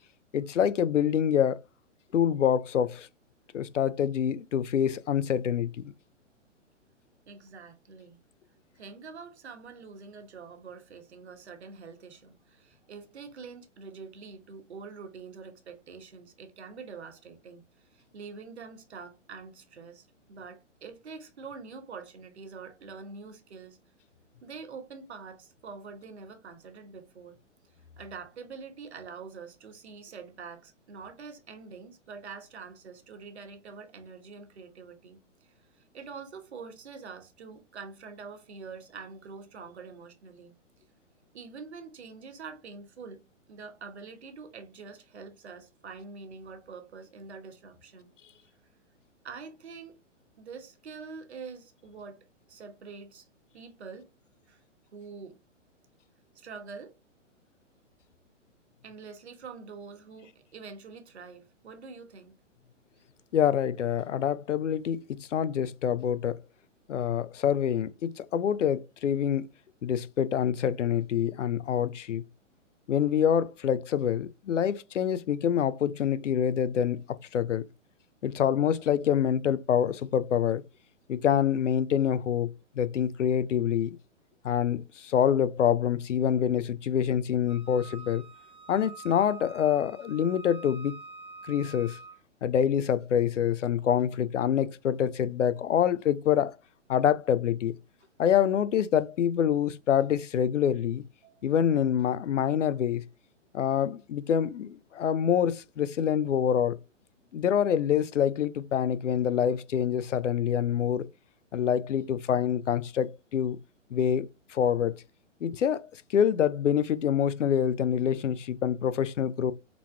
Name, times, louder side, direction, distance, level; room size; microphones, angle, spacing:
voice 1, 0.3-1.6 2.1-3.1 3.5-5.9 63.3-66.4 66.9-69.5 69.8-72.2 72.9-77.0 77.3-77.6 78.2-80.6 81.1-84.0 84.4-88.2 88.7-91.0 91.5-92.0 92.4-96.6 96.9-97.7 98.2-101.0 101.4-103.1 103.5-106.8 107.3-111.1 111.5-113.6 113.9-114.9 115.4-115.9 116.1-119.5, left 9 dB, 70° left, 0.5 m, -26 dB
voice 2, 7.3-8.2 8.8-23.8 24.4-27.4 28.0-35.2 35.9-40.5 41.3-43.2 43.5-48.1 49.2-50.0 50.4-53.3 53.5-54.1 54.5-54.6 54.9-55.4 56.3-57.0 58.8-62.3 78.2-78.3 101.2-101.4, right 5 dB, 60° right, 1.3 m, -45 dB
Wind instrument woodwind instrument, 87.5-92.2, right 3 dB, 10° right, 1.6 m, -47 dB
4.5 x 4.0 x 2.3 m
figure-of-eight pair, 120°, 38 cm